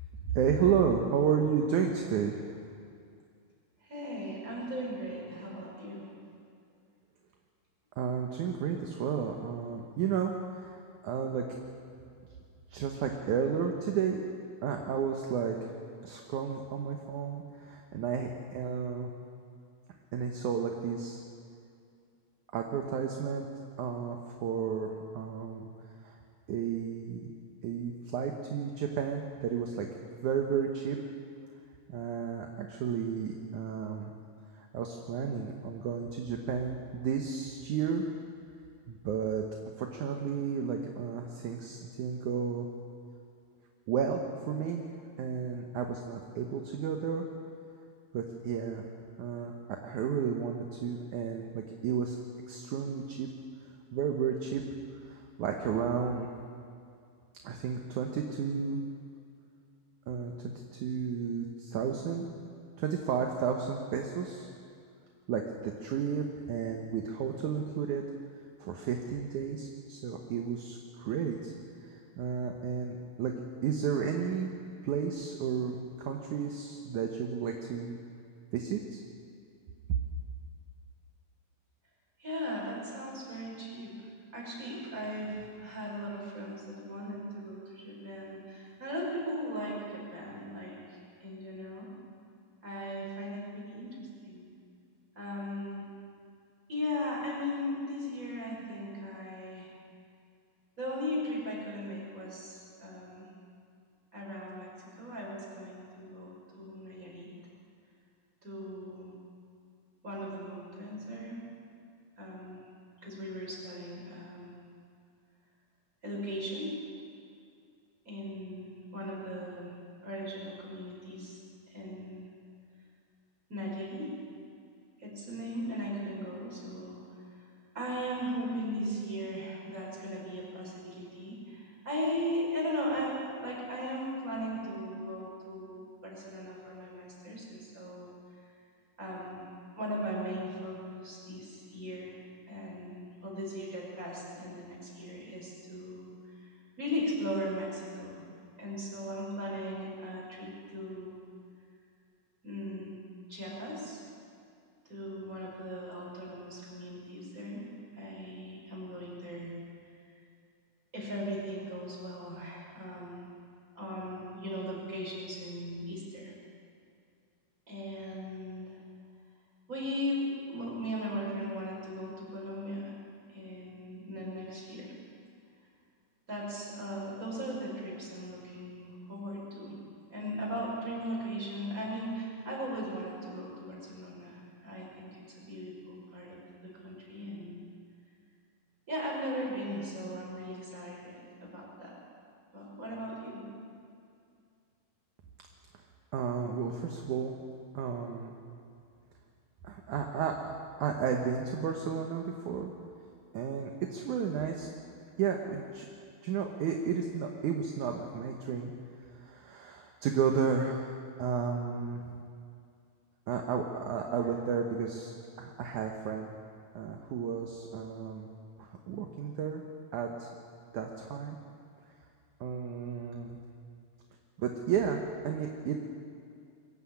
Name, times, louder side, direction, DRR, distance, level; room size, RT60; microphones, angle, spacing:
voice 1, 0.2-2.5 8.0-11.5 12.7-14.2 14.6-15.7 16.0-19.1 20.1-21.2 22.5-23.5 23.8-25.7 26.0-26.2 26.5-27.3 27.6-29.9 30.2-31.0 31.9-34.1 34.6-38.0 38.9-39.4 39.8-42.7 43.9-44.9 45.2-47.3 48.1-48.9 49.2-49.5 49.8-52.2 52.5-53.3 53.9-54.6 55.0-56.3 57.4-58.8 60.1-62.2 62.8-64.5 65.3-68.0 68.6-71.5 71.8-73.3 73.6-74.5 74.8-78.0 78.5-79.0 79.9-80.0 196.1-197.4 197.7-198.4 199.6-200.5 200.8-202.7 203.3-204.7 205.2-205.9 206.2-208.7 209.2-210.9 211.2-212.0 213.3-216.3 216.7-218.3 218.6-219.6 219.9-220.3 220.7-221.4 222.4-223.4 224.4-225.8, right 7 dB, 65° right, 3 dB, 2.4 m, -32 dB
voice 2, 3.8-6.1 82.2-83.9 84.3-91.9 92.6-94.4 95.2-95.8 96.7-99.7 100.8-103.3 104.1-107.3 108.4-109.1 110.0-111.4 112.2-112.6 113.0-114.5 116.0-116.7 118.1-119.8 120.0-121.4 121.7-122.3 123.5-124.1 125.0-127.2 127.7-138.1 139.0-139.5 139.7-142.2 142.5-146.1 146.4-146.5 146.8-148.2 148.6-151.2 152.4-153.0 153.3-154.0 154.9-157.7 157.9-159.5 160.9-163.3 163.8-166.3 167.7-168.7 169.7-172.9 173.3-174.9 176.3-179.8 180.1-187.7 188.9-191.9 192.5-193.4, equal, 20° right, -3 dB, 5.6 m, -38 dB
23.0 x 14.0 x 8.7 m, 2.4 s
omnidirectional pair, 4.1 m